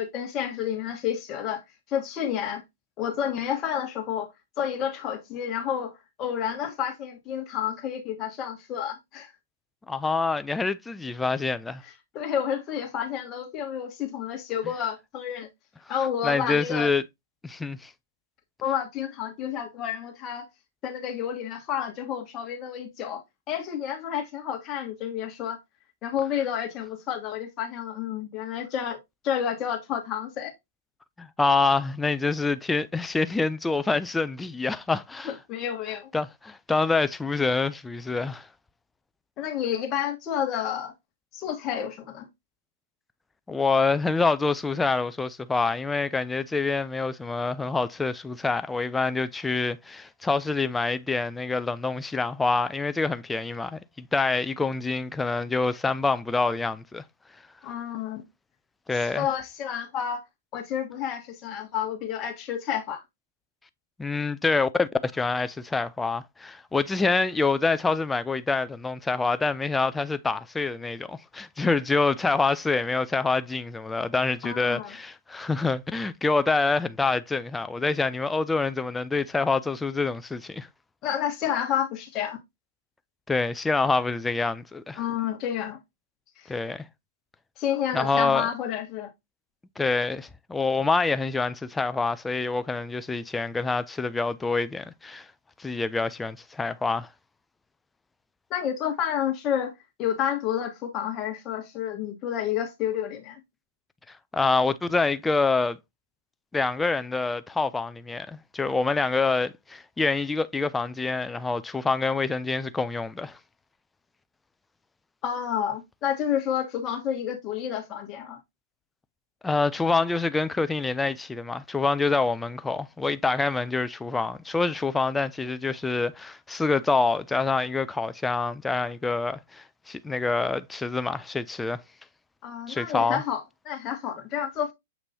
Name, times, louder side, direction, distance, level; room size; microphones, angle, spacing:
voice 1, 0.0-1.6 1.9-2.6 3.0-4.3 4.6-9.3 12.1-15.5 15.9-16.9 18.6-20.5 20.8-23.2 23.5-25.6 26.0-29.0 29.2-30.5 35.2-36.1 39.4-40.9 41.3-42.3 57.6-58.2 58.9-60.2 60.5-63.0 74.4-74.9 81.0-82.4 85.0-85.8 86.4-86.5 87.6-89.1 98.5-99.7 100.0-103.4 115.2-118.4 132.4-134.7, left 9 dB, 35° left, 1.3 m, -30 dB
voice 2, 9.9-11.8 16.2-17.0 17.4-17.9 31.2-35.3 36.1-38.5 43.5-57.0 58.9-59.3 64.0-80.7 83.3-85.0 86.5-86.9 87.9-88.5 89.8-95.3 95.6-97.1 104.3-105.8 106.5-113.4 119.4-131.8 132.7-133.2, left 3 dB, 10° left, 0.3 m, -26 dB
6.8 x 2.9 x 2.7 m
hypercardioid pair, 120°, 0 cm